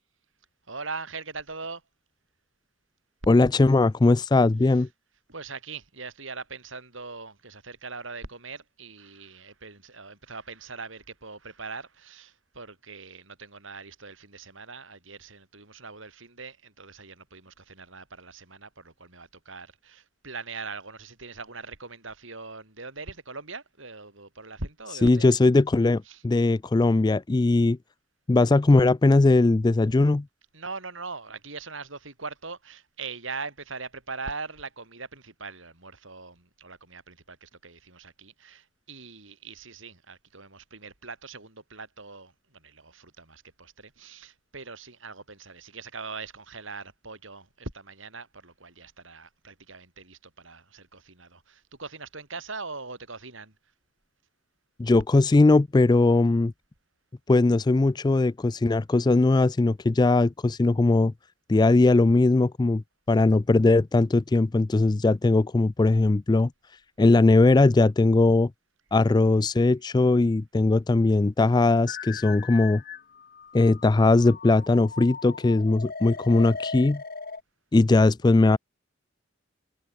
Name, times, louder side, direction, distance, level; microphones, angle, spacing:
voice 1, 0.7-1.8 5.3-25.4 26.1-26.2 30.5-53.5, right 4 dB, 70° right, 5.4 m, -41 dB
voice 2, 3.3-4.9 25.0-27.8 28.3-30.3 54.8-56.5 57.3-61.1 61.5-62.8 63.1-66.5 67.0-68.5 68.9-72.8 73.5-77.0 77.7-78.6, left 2 dB, 20° left, 0.3 m, -20 dB
sound 1, 71.9-77.4, left 5 dB, 45° left, 1.7 m, -38 dB
head